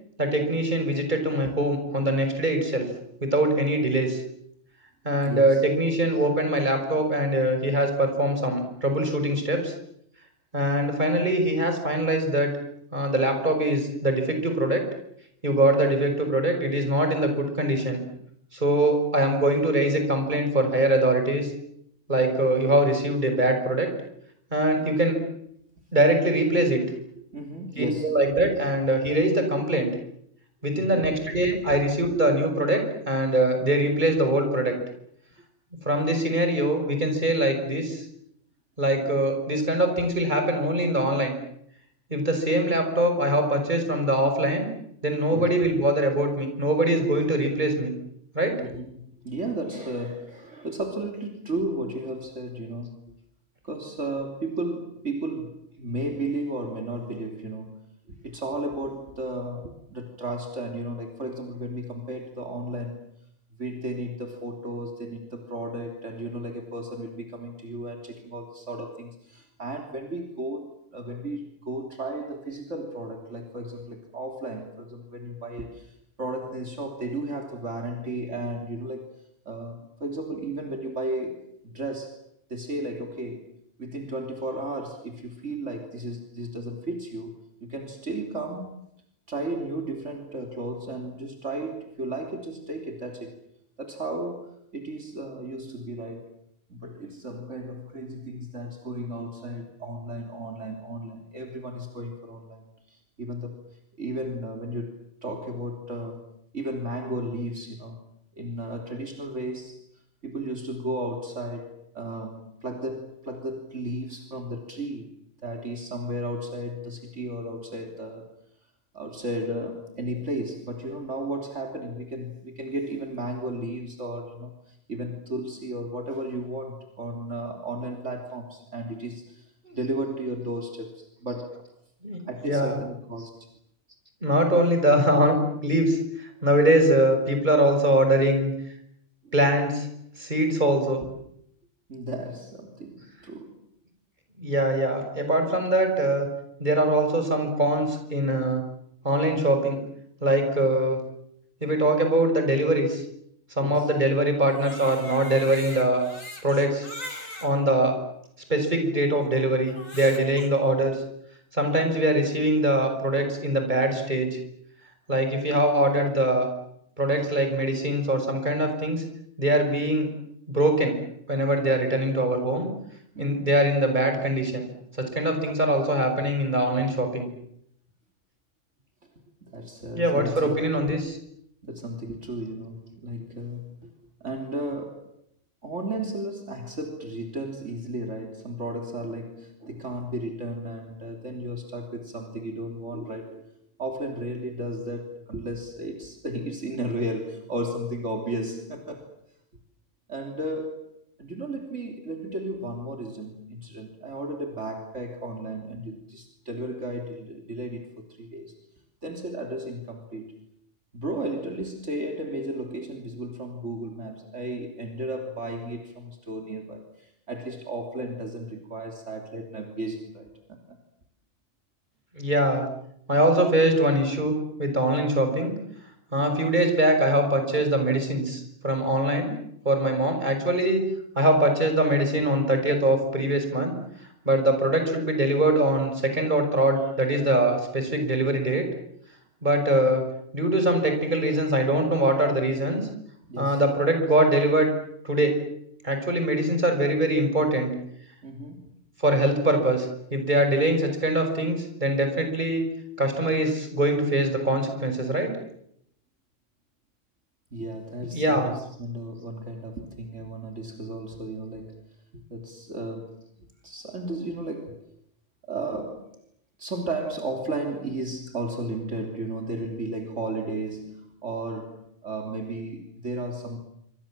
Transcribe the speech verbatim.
The technician visited to my home on the next day itself without any delays. And uh, Yes. technician opened my laptop and uh, he has performed some troubleshooting steps. And finally, he has finalized that uh, the laptop is the defective product. You got the defective product, it is not in the good condition. So, I am going to raise a complaint for higher authorities like uh, you have received a bad product and you can directly replace it. Mm-hmm. He Yes. told like that and uh, he raised the complaint. Within the next day, I received the new product and uh, they replaced the old product. From this scenario, we can say like this, like uh, this kind of things will happen only in the online. If the same laptop I have purchased from the offline, then nobody will bother about me. Nobody is going to replace me, right? Mhm. Yeah, that's uh, that's absolutely true what you have said. You know, because uh, people people may believe or may not believe. You know, it's all about the the trust and you know, like for example, when we compare to the online, we, they need the photos, they need the product, and you know, like a person will be coming to you and checking all sort of things. And when we go uh, when we go try the physical product, like for example, like offline, for example, when you buy product in the shop, they do have the warranty. And you know, like uh, for example, even when you buy a dress, they say like, okay, within twenty-four hours, if you feel like this is this doesn't fit you, you can still come, try new different uh, clothes and just try it. If you like it, just take it, that's it. That's how it is uh, used to be, right? But it's some kind of crazy things that's going outside, online, online, online. Everyone is going for online. Even the even uh, when you talk about uh, even mango leaves, you know, in uh, traditional ways, people used to go outside, uh, pluck the pluck the leaves from the tree that is somewhere outside the city or outside the outside uh, any place. But you know, now what's happening, we can we can get even mango leaves or you know, even tulsi or whatever you want on uh, online platforms, and it is delivered to your doorsteps, but at a Yeah, certain cost. not only the leaves. Nowadays, uh, people are also ordering plants, seeds also. That's something true. Yeah, yeah. Apart from that, uh, there are also some cons in uh, online shopping. Like uh, if we talk about the deliveries, some of the Yes. delivery partners are not delivering the products on the specific date of delivery. They are delaying the orders. Sometimes we are receiving the products in the bad stage. Like if you have ordered the products like medicines or some kind of things, they are being broken whenever they are returning to our home in they are in the bad condition. Such kind of things are also happening in the online shopping. That's uh, Yeah, what's that's your opinion on something this? that's something true, you know. Like uh, and uh, online sellers accept returns easily, right? Some products are like they can't be returned, and uh, then you're stuck with something you don't want, right? Offline rarely does that unless it's it's in a real or something obvious. And uh, you know, let me let me tell you one more incident. Incident. I ordered a backpack online, and this delivery guy del- delayed it for three days. Then said address incomplete. Bro, I literally stay at a major location visible from Google Maps. I ended up buying it from a store nearby. At least offline doesn't require satellite navigation, right? Yeah, I also faced one issue with online shopping. A few days back, I have purchased the medicines from online for my mom. Actually, I have purchased the medicine on thirtieth of previous month, but the product should be delivered on second or third, that is the specific delivery date. But uh, due to some technical reasons, I don't know what are the reasons, uh, Yes. the product got delivered today. Actually, medicines are very, very important Mm-hmm. for health purpose. If they are delaying such kind of things, then definitely customer is going to face the consequences, right? Yeah, that's Yeah, that's kind of one kind of thing I wanna discuss also. You know, like that's uh, and you know, like uh, sometimes offline is also limited. You know, there will be like holidays or uh, maybe there are some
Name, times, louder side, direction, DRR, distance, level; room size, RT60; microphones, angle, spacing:
voice 1, 0.2-2.9 3.2-4.2 5.0-9.7 10.5-12.5 12.9-14.8 15.4-18.0 18.5-21.5 22.1-23.9 24.5-25.2 25.9-26.8 27.8-29.9 30.6-34.8 35.8-38.0 38.8-41.3 42.1-44.7 45.0-47.9 48.3-48.6 129.6-129.8 132.0-132.8 134.2-138.5 139.3-139.9 140.2-141.0 144.4-146.3 146.6-148.6 149.0-149.8 150.2-151.0 151.6-153.0 153.6-156.0 156.4-156.9 157.4-158.0 158.5-161.0 161.5-164.4 165.1-166.5 167.0-169.0 169.4-170.1 170.5-171.0 171.3-172.7 173.2-174.7 174.9-177.3 179.9-181.1 222.1-222.6 223.1-225.6 226.1-229.4 229.6-230.9 231.2-233.7 234.2-238.6 239.4-240.1 240.3-242.9 243.4-244.7 245.0-245.4 245.8-247.7 249.0-252.6 253.0-255.3 258.1-258.5, right 1 dB, 35° right, 5 dB, 5.9 m, -23 dB
voice 2, 5.2-5.6 27.3-28.2 30.7-31.2 45.3-45.5 48.6-53.0 53.6-57.8 58.2-63.1 63.6-79.1 79.5-82.2 82.5-83.5 83.8-87.3 87.6-88.8 89.3-93.4 93.8-96.3 96.7-103.6 104.0-104.9 105.2-106.3 106.5-108.0 108.4-109.8 110.2-115.1 115.4-118.3 118.9-129.5 129.7-131.6 132.3-133.5 139.2-139.3 141.9-143.6 153.6-153.9 173.1-173.6 179.4-181.0 181.6-183.9 184.2-185.1 185.6-193.5 193.8-199.1 200.1-200.9 201.2-208.5 209.0-210.3 210.9-220.8 243.3-243.6 248.2-248.7 257.5-261.7 262.1-263.1 263.6-264.8 265.4-266.1 266.6-273.6, right 1 dB, 65° right, 3 dB, 3.6 m, -34 dB
Crying sobbing, 154.4-157.5 158.2-158.3 159.7-160.5, left 1 dB, 90° left, 4.7 m, -40 dB
27.0 x 25.5 x 7.6 m, 0.73 s
omnidirectional pair, 1.3 m